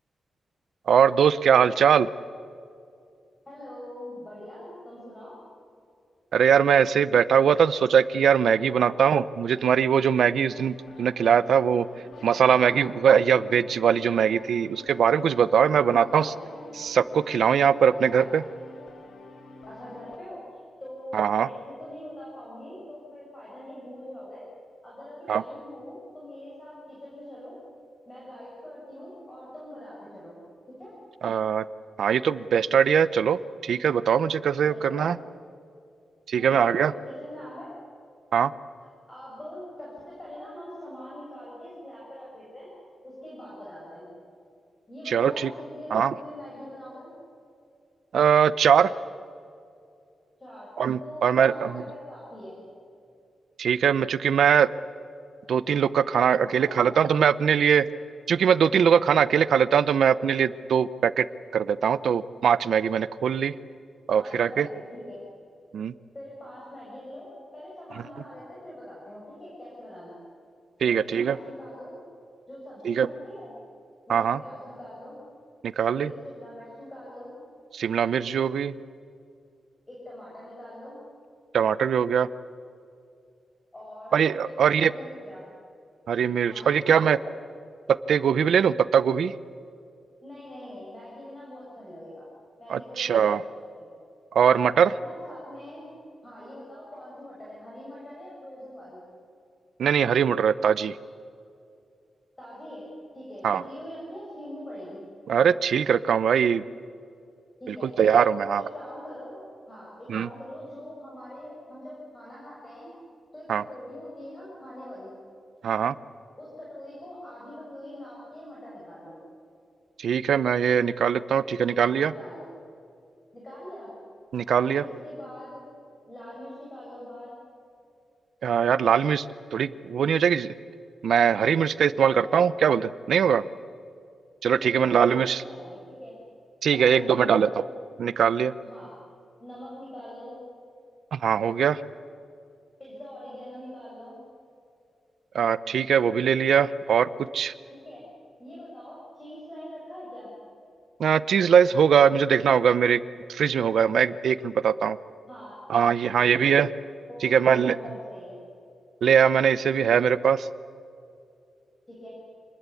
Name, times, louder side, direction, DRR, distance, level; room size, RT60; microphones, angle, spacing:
voice 1, 0.9-2.1 6.3-11.9 12.2-16.3 16.8-18.4 21.1-21.5 25.3-25.4 31.2-31.7 32.0-35.2 36.3-36.9 38.3-38.5 45.1-45.5 45.9-46.1 48.1-48.9 50.8-51.7 53.6-54.7 55.5-57.9 58.3-61.3 61.5-63.5 64.1-64.7 65.7-65.9 70.8-71.4 72.8-73.1 74.1-74.4 75.6-76.1 77.7-78.7 81.5-82.3 84.1-84.9 86.1-87.2 87.9-89.3 92.7-93.4 94.3-94.9 99.8-101.0 103.4-103.6 105.3-106.6 107.7-108.6 110.1-110.3 113.5-113.6 115.6-115.9 120.0-122.1 124.3-124.8 128.4-129.2 129.5-130.5 131.0-133.4 134.4-135.4 136.6-137.5 138.0-138.5 141.1-141.8 145.3-147.5 151.0-153.0 153.3-155.0 155.7-156.7 157.2-157.7 159.0-160.5, right 7 dB, 75° right, 17 dB, 0.8 m, -21 dB
voice 2, 3.5-5.4 8.7-8.9 12.4-12.9 15.6-16.5 17.7-18.3 19.7-20.5 20.8-24.4 24.8-27.5 28.1-30.4 30.8-31.0 34.6-35.1 36.4-36.6 36.9-37.7 39.1-42.7 43.0-44.1 44.9-47.1 50.4-50.7 51.0-52.5 56.4-56.9 64.1-65.2 66.1-70.1 70.8-72.0 72.5-73.5 74.1-75.1 75.9-77.3 79.9-81.0 83.7-84.1 84.4-85.4 86.5-87.3 90.2-92.2 92.6-93.5 93.7-93.9 94.7-95.9 96.2-99.0 102.4-102.9 103.1-105.0 107.6-107.9 108.3-109.4 109.7-112.9 113.3-115.1 116.4-119.2 121.9-122.4 123.3-123.9 124.5-125.6 126.1-127.4 132.0-132.4 134.5-136.1 136.7-137.7 138.7-138.9 139.4-140.4 142.8-144.2 147.8-148.0 148.4-150.3 155.3-155.6 156.0-156.5 157.1-158.3 161.9-162.1, left 1 dB, 15° left, -6 dB, 7.4 m, -43 dB
sound 1, 10.5-20.2, left 3 dB, 65° left, 3.0 m, -47 dB
27.5 x 21.0 x 8.5 m, 2.5 s
wide cardioid pair, 165°, 0 cm